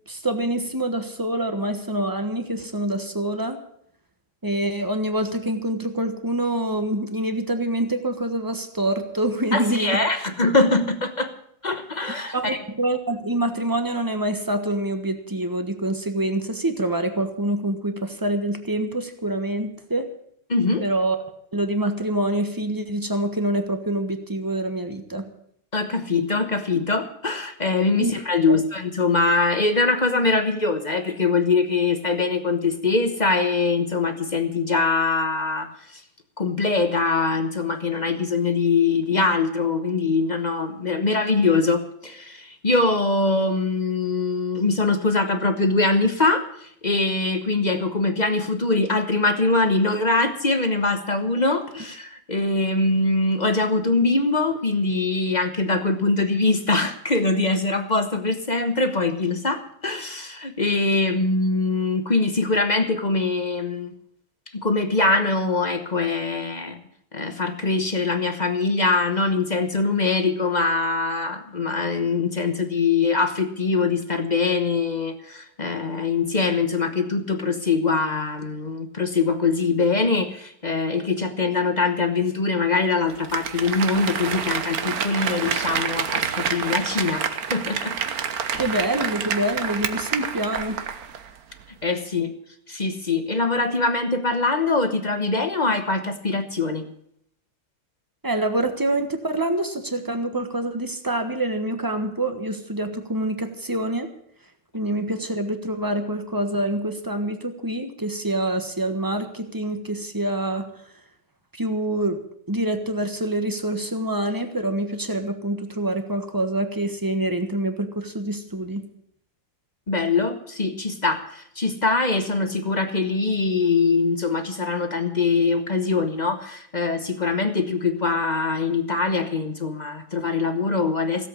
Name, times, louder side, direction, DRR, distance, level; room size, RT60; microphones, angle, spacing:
voice 1, 0.1-3.6 4.4-10.0 12.3-20.1 20.8-21.2 21.5-25.2 28.0-28.1 28.5-28.6 88.6-90.8 98.2-104.1 104.7-110.7 111.5-112.2 112.5-118.8, right 1 dB, 15° right, 7 dB, 1.1 m, -26 dB
voice 2, 9.5-11.3 11.6-12.6 20.5-20.9 25.7-36.0 36.4-63.9 64.5-66.8 67.1-87.3 87.5-88.0 88.5-88.6 91.8-92.3 92.7-96.9 119.9-131.3, left 3 dB, 30° left, 8 dB, 0.9 m, -23 dB
Applause, 83.1-91.3 91.6-91.7, right 7 dB, 55° right, 1.3 m, -28 dB
16.5 x 8.1 x 8.6 m, 0.67 s
omnidirectional pair, 2.1 m